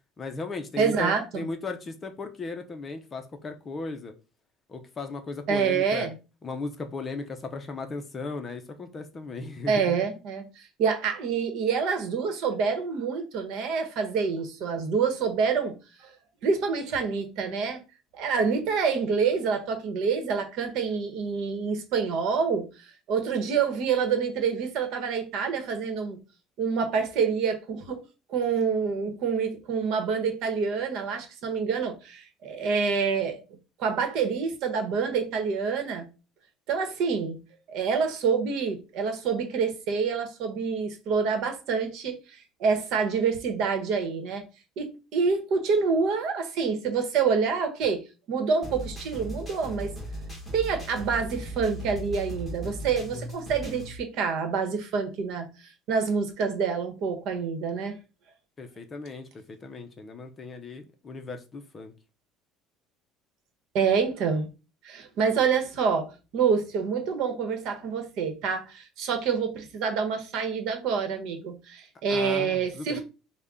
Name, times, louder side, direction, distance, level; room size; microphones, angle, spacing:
voice 1, 0.2-4.1 4.7-6.1 6.4-10.0 58.6-61.9 72.1-73.0, left 3 dB, 20° left, 0.5 m, -36 dB
voice 2, 0.8-1.5 5.5-6.1 9.7-10.5 10.8-16.1 16.4-17.8 18.2-22.7 23.1-26.2 26.6-28.0 28.3-33.4 33.8-36.1 36.7-37.4 37.7-42.2 42.6-44.5 44.8-49.9 50.5-55.5 55.9-58.0 63.7-64.5 64.8-73.0, right 5 dB, 60° right, 1.0 m, -27 dB
sound 1, 48.6-54.0, equal, 5° left, 1.2 m, -37 dB
5.2 x 2.2 x 3.6 m
cardioid pair, 150°, 0 cm